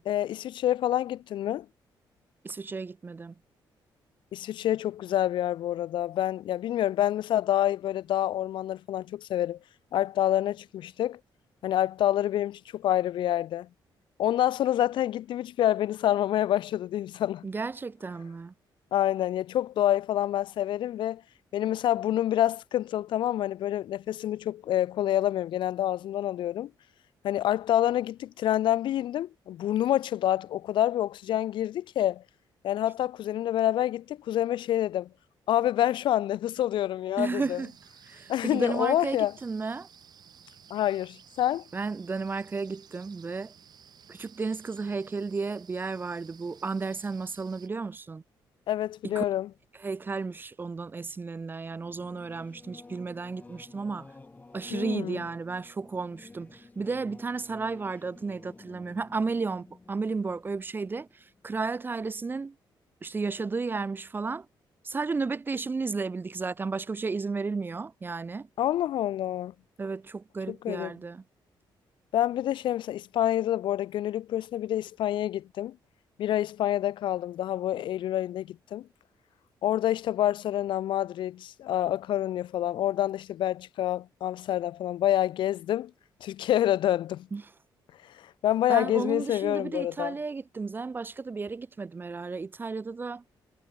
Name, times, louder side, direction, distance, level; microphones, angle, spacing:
voice 1, 0.1-1.7 4.3-9.6 9.9-11.2 11.6-13.7 14.2-17.5 18.9-21.2 21.5-26.7 27.2-32.2 32.6-35.1 35.5-37.6 38.3-39.3 40.7-41.6 48.7-49.5 54.7-55.2 68.6-69.5 70.5-70.9 72.1-75.8 76.2-78.8 79.6-85.9 86.2-87.3 88.4-90.2, left 12 dB, 75° left, 0.4 m, -27 dB
voice 2, 2.4-3.3 17.4-18.5 37.2-37.7 38.1-39.9 41.7-43.5 44.1-48.2 49.0-49.2 49.8-54.1 54.5-62.6 63.0-64.5 64.8-68.5 69.8-71.2 87.3-87.4 88.7-93.2, right 4 dB, 25° right, 0.5 m, -33 dB
sound 1, 37.4-47.7, right 8 dB, 55° right, 6.6 m, -55 dB
Singing / Musical instrument, 51.7-61.8, left 3 dB, 20° left, 6.0 m, -52 dB
cardioid pair, 115°, 8 cm